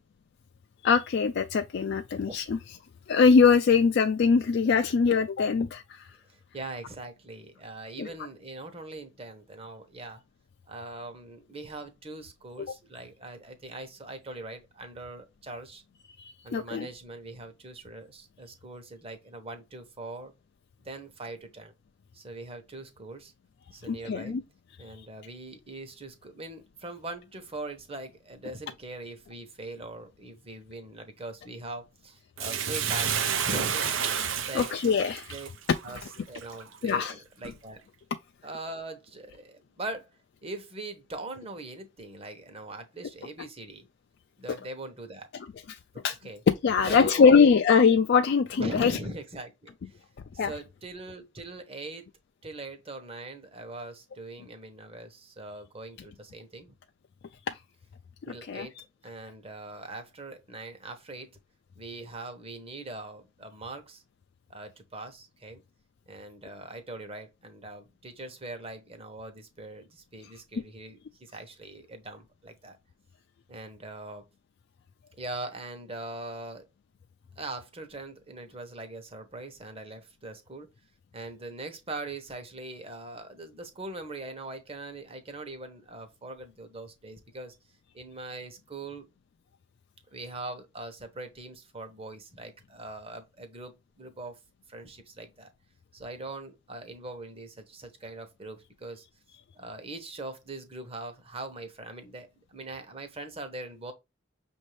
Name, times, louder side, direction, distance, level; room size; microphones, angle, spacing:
voice 1, 0.8-2.6 3.1-6.1 8.0-8.1 16.2-16.9 23.9-24.4 34.5-35.3 36.8-37.1 45.7-45.8 46.0-46.2 46.6-49.0 50.4-50.5 57.5-57.6 58.5-58.7, left 5 dB, 55° left, 0.3 m, -22 dB
voice 2, 6.3-10.2 10.7-15.8 16.4-20.3 20.8-21.7 22.1-23.3 23.7-24.4 24.8-33.9 34.4-34.8 35.3-35.5 35.8-36.0 36.3-37.9 38.4-40.1 40.4-43.9 44.4-45.3 46.2-46.4 46.9-47.5 48.6-50.0 50.3-52.0 52.4-56.7 58.3-61.3 61.7-64.0 64.5-65.6 66.1-72.8 73.5-74.2 75.2-76.7 77.4-80.7 81.1-87.5 87.9-89.1 90.1-94.4 94.7-95.5 95.9-99.0 99.5-103.9, right 2 dB, 30° right, 0.9 m, -41 dB
Bathtub (filling or washing), 32.4-36.9 37.4-37.5, right 7 dB, 75° right, 0.7 m, -30 dB
6.2 x 2.6 x 3.1 m
head